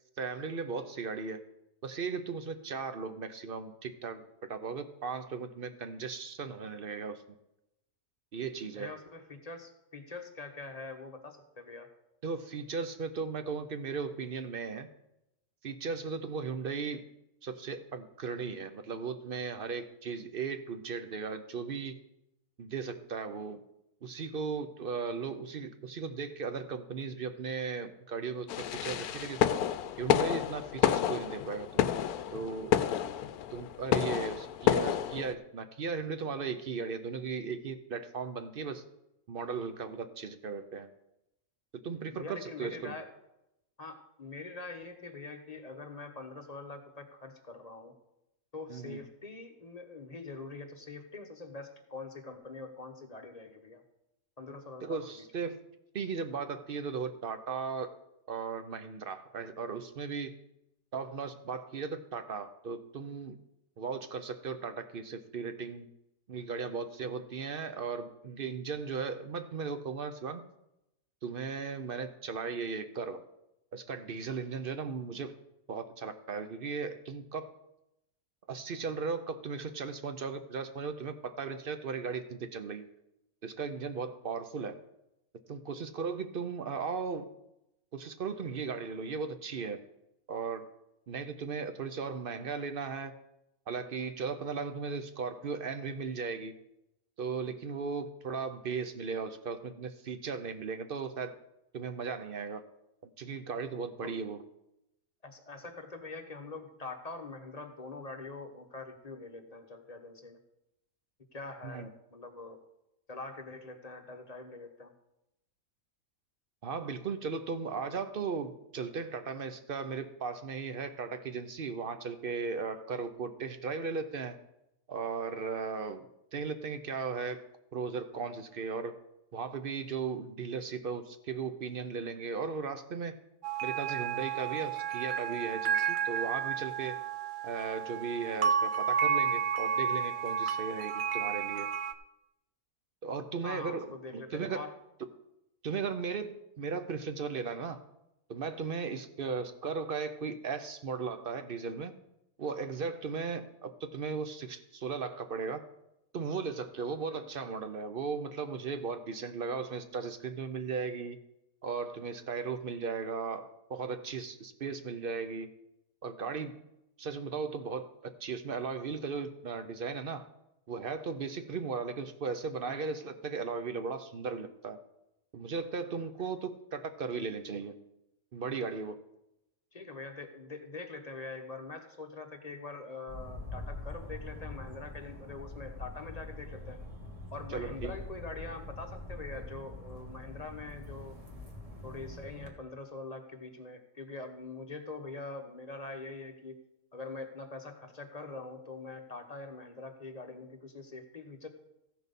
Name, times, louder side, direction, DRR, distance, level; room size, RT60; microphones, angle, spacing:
voice 1, 0.2-1.4 1.8-7.2 8.3-8.9 12.2-14.9 15.6-17.0 17.4-22.0 22.6-23.6 24.0-29.4 30.0-31.8 32.3-32.8 33.5-38.8 39.3-40.9 41.8-43.0 48.7-49.0 54.8-55.6 55.9-57.9 58.3-60.3 60.9-63.4 63.8-65.9 66.3-70.5 71.2-73.3 73.7-75.3 75.7-77.5 78.5-82.9 83.4-84.8 85.5-87.3 87.9-89.8 90.3-90.7 91.1-93.1 93.7-96.6 97.2-101.4 101.7-102.6 103.2-104.4 111.6-111.9 116.6-124.4 124.9-126.1 126.3-127.4 127.7-129.0 129.3-133.2 133.6-137.0 137.4-141.7 143.0-144.7 145.6-147.8 148.3-152.0 152.4-155.6 156.1-161.2 161.6-165.5 166.0-166.6 167.0-170.3 170.7-174.8 175.3-177.8 178.3-179.0 187.5-187.9, right 5 dB, 50° right, 10 dB, 0.7 m, -37 dB
voice 2, 8.7-11.9 42.1-43.1 43.8-47.9 48.5-53.8 54.4-55.0 104.0-104.1 105.2-110.4 111.3-112.6 113.1-114.9 143.4-144.7 149.2-149.4 157.1-157.2 172.7-172.9 177.1-177.3 179.7-186.8 187.3-191.2 191.8-196.6 196.9-201.5, left 3 dB, 30° left, 5 dB, 1.0 m, -44 dB
sound 1, 28.5-35.3, left 9 dB, 85° left, 1.1 m, -30 dB
sound 2, 133.4-141.9, right 7 dB, 85° right, 0.4 m, -31 dB
sound 3, 183.1-192.5, left 2 dB, 25° right, 1.5 m, -44 dB
15.0 x 6.1 x 5.3 m, 0.86 s
omnidirectional pair, 1.6 m